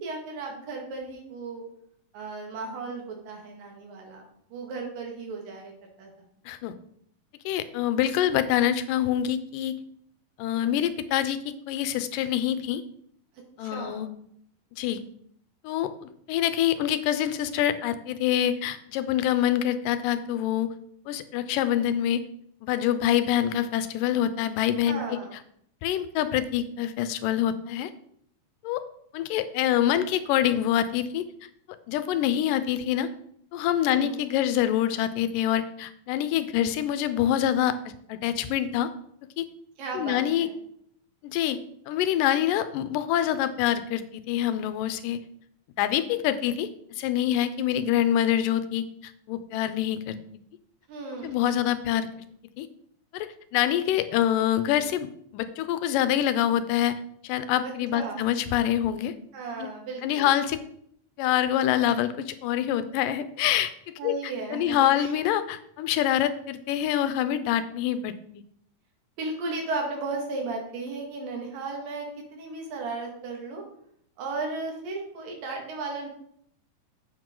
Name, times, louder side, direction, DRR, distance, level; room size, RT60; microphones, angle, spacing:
voice 1, 0.0-1.6 2.1-4.2 4.5-5.7 6.0-6.1 13.6-14.1 24.9-25.3 33.9-34.2 39.8-40.5 50.9-51.5 51.9-52.0 57.6-58.2 59.3-60.3 64.0-65.1 69.2-72.1 72.3-73.6 74.2-76.1, right 3 dB, 85° right, 1 dB, 3.6 m, -35 dB
voice 2, 7.5-9.7 10.4-11.4 11.7-12.8 13.6-14.1 14.8-15.0 15.6-20.7 21.1-22.2 22.6-25.2 25.8-27.9 28.6-28.8 29.1-31.2 31.9-33.1 33.5-37.7 38.1-38.9 39.4-39.5 39.9-40.5 41.2-41.6 41.9-45.2 45.8-46.7 47.0-48.9 49.3-50.2 51.2-52.1 52.6-52.7 53.1-55.1 55.3-57.0 57.2-59.1 59.6-59.7 60.0-60.6 61.2-63.7 64.0-64.1 64.5-68.1, left 11 dB, 85° left, 12 dB, 2.3 m, -25 dB
9.1 x 8.0 x 3.8 m, 0.69 s
omnidirectional pair, 3.8 m